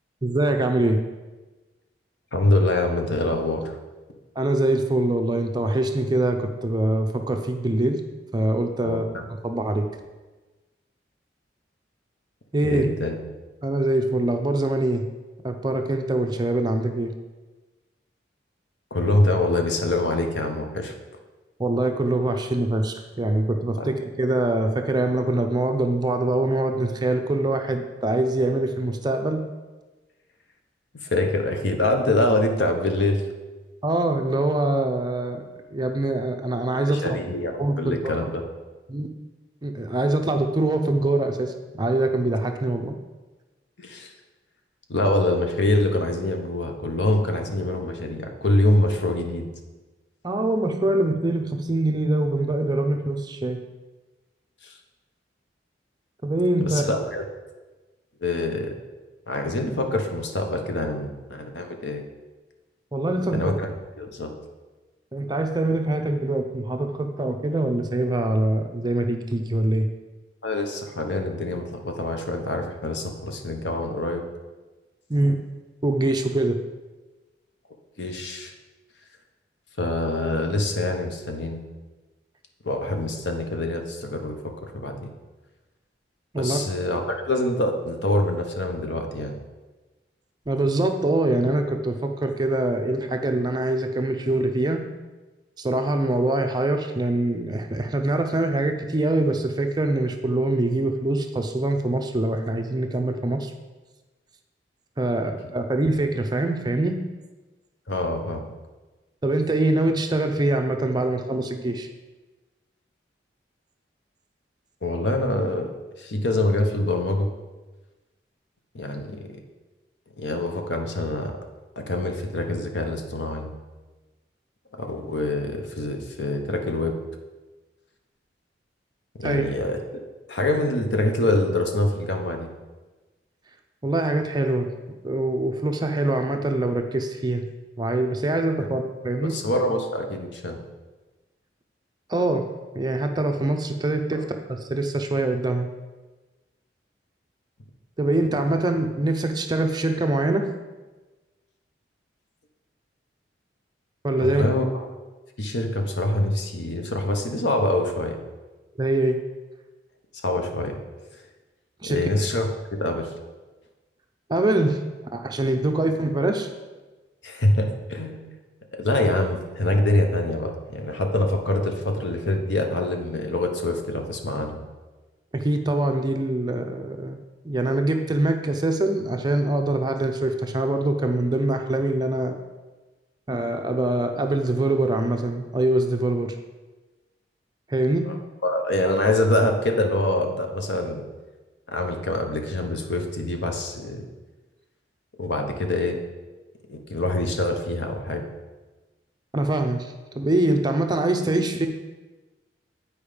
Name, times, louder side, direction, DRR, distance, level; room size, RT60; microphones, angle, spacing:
voice 1, 0.2-1.0 4.4-8.0 8.3-9.0 9.4-9.9 12.5-12.9 13.6-15.0 15.4-17.1 21.6-29.4 33.8-35.4 35.7-37.2 37.6-38.2 38.9-39.1 39.6-42.9 50.2-53.6 56.2-56.8 62.9-63.4 65.1-69.9 75.1-75.4 75.8-76.6 86.3-86.6 90.5-94.8 95.6-103.5 105.0-107.0 109.2-111.9 129.2-129.5 133.8-134.7 135.0-137.4 137.8-139.4 142.1-142.4 142.7-144.2 144.7-145.7 148.0-150.5 154.0-154.4 158.8-159.2 161.8-162.0 164.3-164.8 165.1-166.5 175.3-177.2 177.4-182.3 183.3-186.3 187.7-188.1 199.3-201.7, right 2 dB, 25° right, 5 dB, 0.6 m, -24 dB
voice 2, 2.3-3.8 8.8-9.2 12.6-13.2 18.9-20.9 31.0-33.2 37.0-38.4 43.8-44.1 44.9-49.5 54.6-54.7 56.6-57.2 58.2-58.7 59.3-62.0 63.3-63.7 64.0-64.3 70.4-74.2 78.0-78.5 79.8-81.7 82.6-85.1 86.4-89.4 107.9-108.5 114.8-115.7 116.0-117.3 118.7-119.4 120.2-121.3 121.8-123.5 124.8-127.0 129.2-129.8 130.3-132.5 138.6-138.7 139.3-140.6 144.1-144.2 154.2-154.9 155.4-158.2 160.1-160.8 161.8-163.1 167.2-168.3 168.7-174.6 188.0-188.1 188.4-191.1 191.7-194.1 195.2-196.0 196.7-198.2, left 1 dB, 75° left, 4 dB, 1.0 m, -25 dB
8.7 x 4.8 x 5.1 m, 1.2 s
head